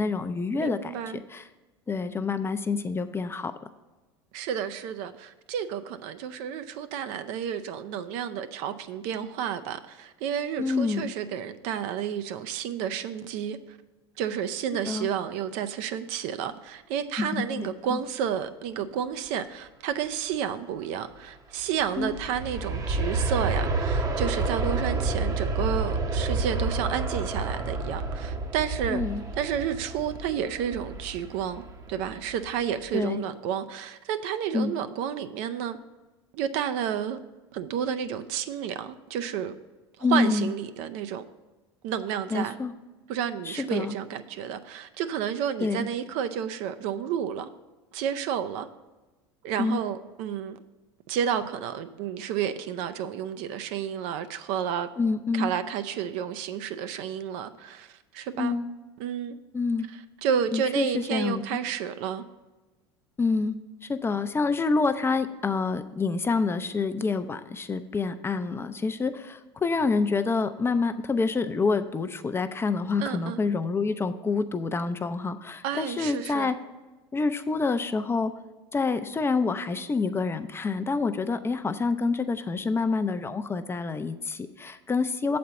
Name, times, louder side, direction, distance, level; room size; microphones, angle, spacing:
voice 1, 0.0-1.4 1.9-3.5 10.6-11.1 14.9-15.1 17.2-18.0 22.0-22.1 28.9-29.2 32.9-33.2 34.5-34.7 40.0-40.5 42.3-42.7 43.5-44.0 45.6-45.9 49.6-49.8 55.0-55.5 58.4-58.6 59.5-59.9 60.5-61.4 63.2-63.5 63.8-76.6 77.1-78.3 78.7-85.4, left 4 dB, 20° left, 0.5 m, -27 dB
voice 2, 0.5-1.2 4.3-13.8 14.2-29.0 29.4-31.6 31.9-35.8 36.3-37.2 37.5-39.5 40.0-41.2 41.8-42.6 43.1-47.5 47.9-48.7 49.4-50.6 51.1-54.9 55.3-58.5 59.0-59.4 59.9-62.2 73.0-73.4 75.6-76.5, right 9 dB, 55° right, 0.5 m, -31 dB
Aircraft, 21.6-32.4 32.9-33.0, right 3 dB, 25° right, 0.8 m, -29 dB
7.4 x 4.3 x 6.9 m
hypercardioid pair, 75°, 14 cm